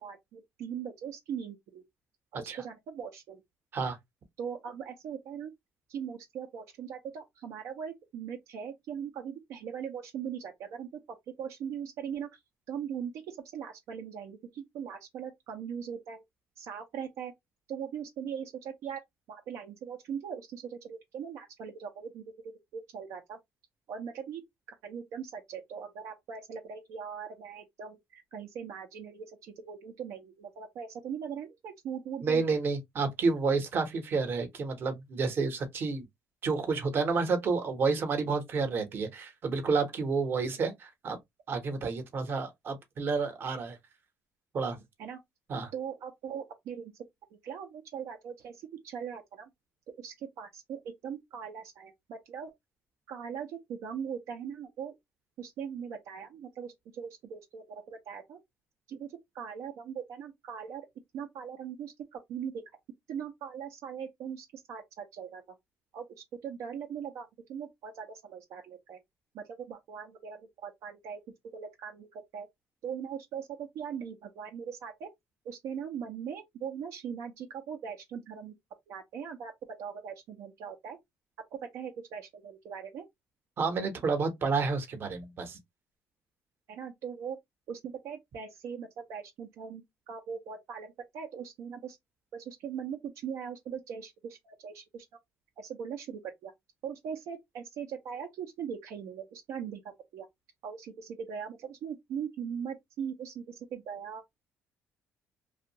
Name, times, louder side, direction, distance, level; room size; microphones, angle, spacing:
voice 1, 0.0-1.8 2.4-3.4 4.4-5.5 5.9-11.0 11.4-12.4 12.7-16.2 16.6-17.3 17.7-19.0 19.3-22.2 22.7-23.4 23.9-24.4 24.7-32.6 45.0-45.2 45.7-46.9 47.4-49.5 50.0-52.5 53.1-55.0 55.4-58.4 58.9-60.9 61.1-62.6 63.1-65.4 65.9-69.0 69.3-71.2 71.5-72.5 72.8-75.1 75.4-78.6 78.9-81.0 81.5-83.1 86.7-87.4 87.7-92.0 92.3-95.0 95.6-96.5 96.8-99.8 100.1-100.3 100.6-104.2, right 7 dB, 75° right, 0.6 m, -40 dB
voice 2, 32.2-36.0 36.4-41.2 41.5-43.8 44.5-44.8 45.5-45.7 83.6-85.6, right 4 dB, 45° right, 0.9 m, -30 dB
2.6 x 2.4 x 2.8 m
cardioid pair, 130°, 5 cm